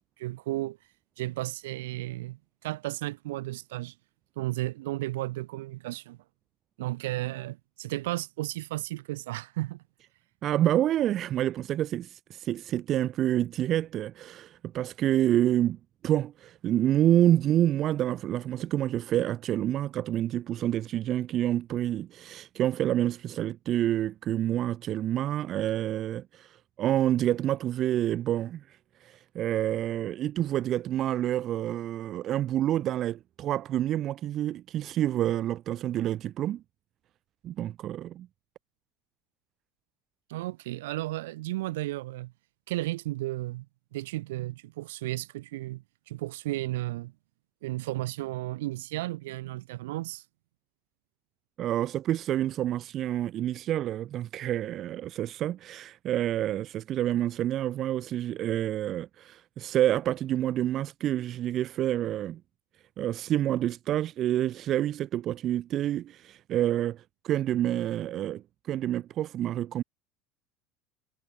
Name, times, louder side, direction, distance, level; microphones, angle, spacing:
voice 1, 0.2-0.8 1.2-3.9 4.4-6.2 6.8-9.8 40.3-42.3 42.7-43.7 43.9-47.1 47.6-50.2, right 17 dB, 80° right, 6.3 m, -34 dB
voice 2, 10.4-36.6 37.4-38.3 51.6-62.4 63.0-69.8, right 12 dB, 50° right, 2.9 m, -28 dB
hypercardioid pair, 85°, 0 cm